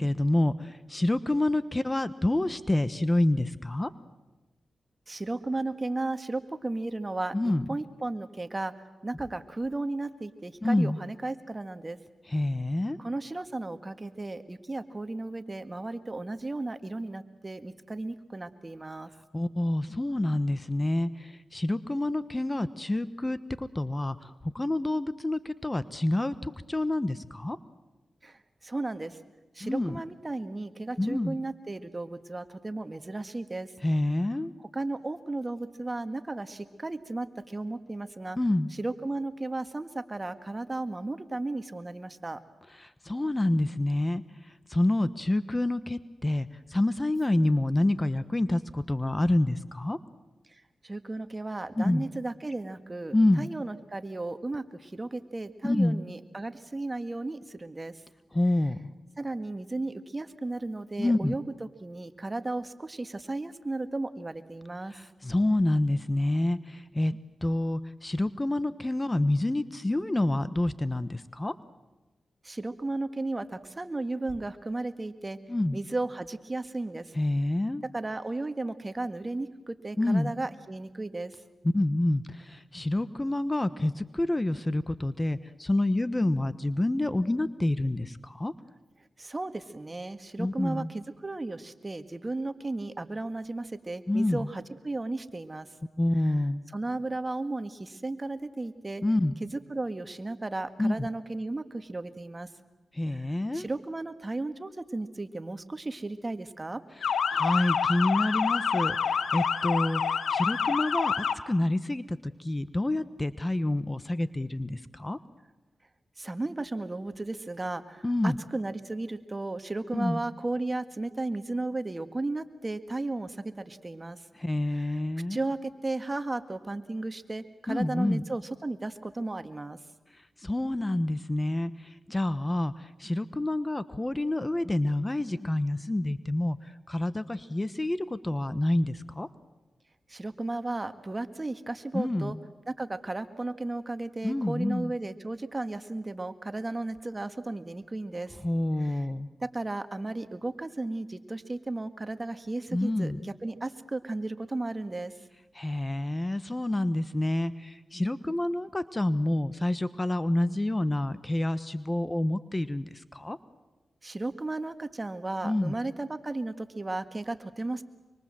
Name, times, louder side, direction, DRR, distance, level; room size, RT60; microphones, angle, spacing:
voice 1, 0.0-3.9 7.3-7.6 10.6-11.0 12.3-13.0 19.3-27.6 29.6-30.0 31.0-31.4 33.8-34.5 38.4-38.7 42.8-44.2 44.7-50.0 51.8-52.1 53.1-53.5 55.6-56.0 58.3-58.9 61.0-61.3 64.9-71.5 75.5-75.8 77.1-77.8 80.0-80.3 81.6-88.5 90.4-90.9 94.1-94.5 96.0-96.6 99.0-99.3 100.8-101.1 102.9-103.7 107.3-115.2 118.0-118.4 119.9-120.2 124.4-125.4 127.7-128.2 130.4-136.6 136.9-139.3 141.9-142.4 144.2-144.9 148.4-149.3 152.7-153.3 155.5-163.4 165.4-165.7, left 1 dB, 25° left, 14 dB, 1.2 m, -28 dB
voice 2, 5.1-8.7 9.0-12.0 13.0-19.1 28.2-29.2 29.6-33.7 34.6-38.4 38.7-42.4 50.5-57.9 59.2-64.9 72.4-75.4 75.7-77.1 77.9-81.4 89.2-95.7 96.7-99.0 99.4-102.5 103.5-106.8 116.2-124.2 124.7-125.0 125.3-129.8 140.1-142.4 142.7-148.4 148.8-149.0 149.5-155.1 164.0-167.8, right 2 dB, 30° right, 9 dB, 1.7 m, -34 dB
Motor vehicle (road) / Siren, 107.0-111.4, left 6 dB, 80° left, 1.2 m, -27 dB
25.5 x 24.0 x 7.7 m, 1.1 s
cardioid pair, 45°, 0 cm